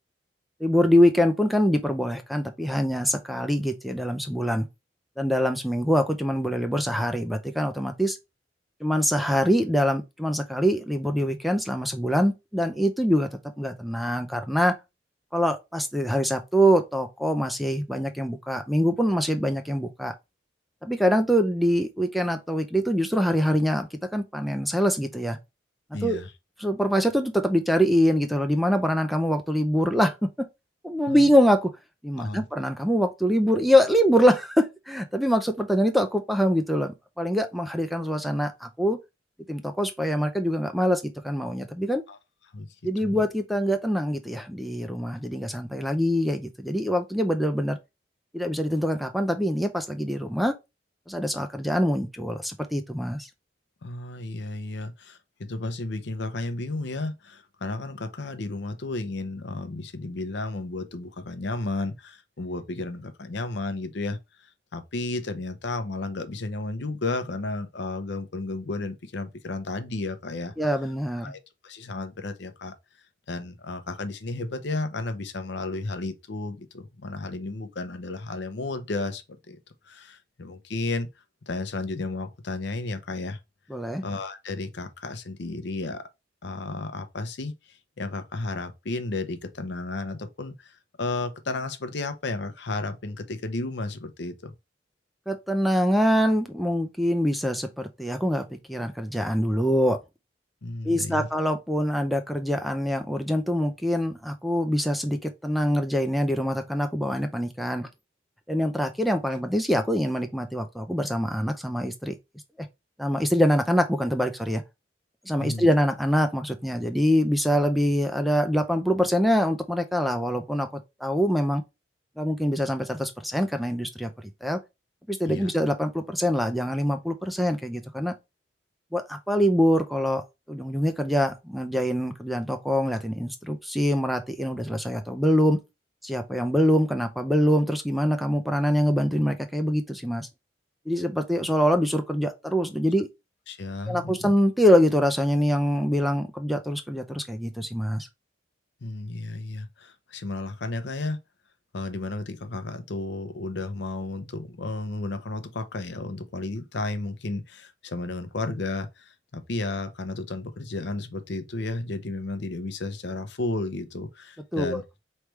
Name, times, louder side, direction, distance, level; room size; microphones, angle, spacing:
voice 1, 0.6-4.7 5.2-8.2 8.8-13.3 13.6-14.8 15.3-20.1 20.8-25.4 26.0-26.2 26.6-30.5 30.8-31.7 32.0-39.0 39.5-42.0 42.8-47.8 48.3-50.5 51.1-53.3 70.6-71.3 83.7-84.0 95.3-100.0 100.8-107.9 108.5-112.1 112.6-112.7 113.0-114.6 115.3-120.7 121.0-121.6 122.2-124.1 124.4-124.6 125.1-128.1 128.9-130.2 130.5-135.6 136.0-140.3 140.9-143.1 143.9-148.1 164.5-164.8, equal, ahead, 0.4 m, -24 dB
voice 2, 25.9-26.3 31.1-31.3 32.2-32.4 42.1-42.2 42.5-42.7 43.0-43.2 53.8-70.5 71.2-72.7 73.3-79.6 79.8-81.1 81.5-83.4 84.0-86.0 86.4-94.5 100.6-101.3 115.3-115.7 125.3-125.5 143.5-144.3 148.8-151.2 151.7-164.8, left 2 dB, 65° left, 0.7 m, -33 dB
4.6 x 3.2 x 3.1 m
head